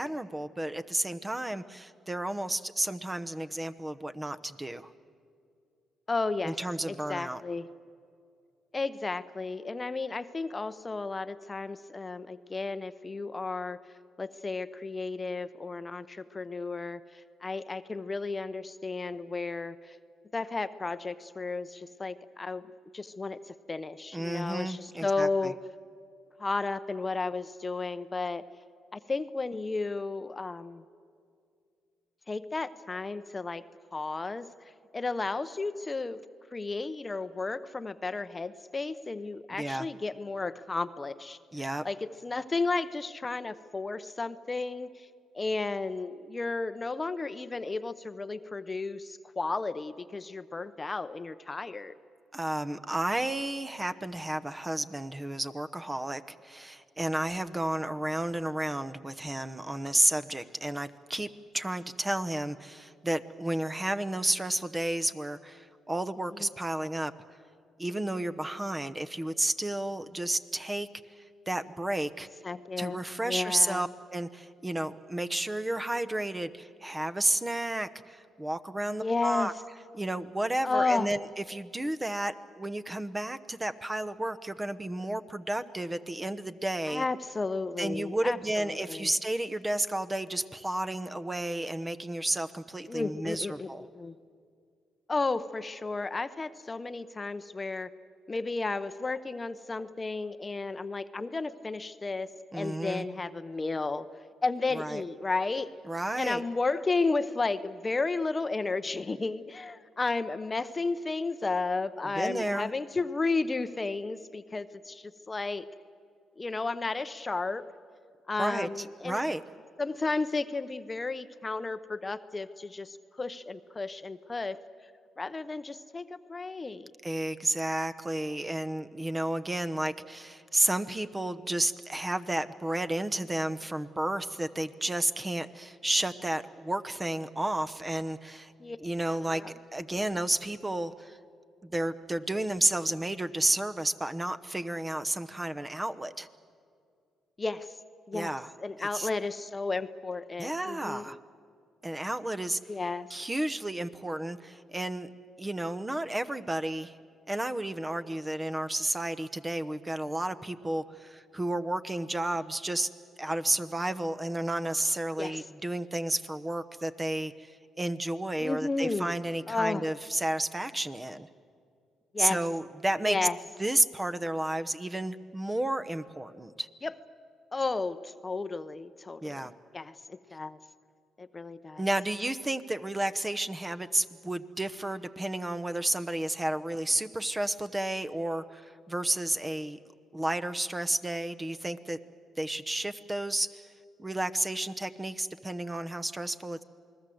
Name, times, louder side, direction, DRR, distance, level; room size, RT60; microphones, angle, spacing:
voice 1, 0.0-4.9 6.4-7.4 24.1-25.5 39.6-39.9 41.5-41.8 52.3-61.3 61.5-67.1 67.8-70.9 71.2-72.3 72.8-79.5 79.9-87.0 87.8-93.8 102.5-103.1 104.7-105.0 105.9-106.4 112.2-112.7 118.4-119.4 127.0-138.5 138.8-139.4 139.7-141.2 141.6-146.3 148.1-148.5 148.9-149.1 150.4-151.2 151.8-152.6 153.1-155.1 155.4-157.0 157.3-162.9 163.2-171.3 172.2-173.2 173.6-176.7 179.2-179.5 181.8-189.8 190.1-192.0 192.4-193.6 194.0-196.6, right 1 dB, 15° right, 10 dB, 0.9 m, -32 dB
voice 2, 6.1-6.6 6.9-7.7 8.7-13.8 14.2-20.0 20.3-22.6 22.9-25.6 26.4-28.5 28.9-30.8 32.3-33.6 33.9-36.2 36.5-41.4 41.8-45.1 45.3-51.9 66.4-66.5 72.4-73.0 73.2-73.8 78.9-79.6 80.6-81.1 86.9-89.1 92.9-94.1 95.1-97.9 98.3-104.1 104.4-105.7 106.1-115.7 116.4-117.7 118.3-119.2 119.8-124.6 125.2-126.9 138.6-138.8 139.1-139.5 147.4-147.8 148.1-151.2 152.7-153.1 165.2-165.4 168.4-169.1 169.5-169.8 172.1-172.4 173.0-173.4 176.8-177.0 177.5-179.5 179.7-180.6 181.2-181.8, left 3 dB, 25° left, 12 dB, 0.8 m, -33 dB
28.0 x 20.0 x 7.8 m, 2.3 s
cardioid pair, 90°, 0 cm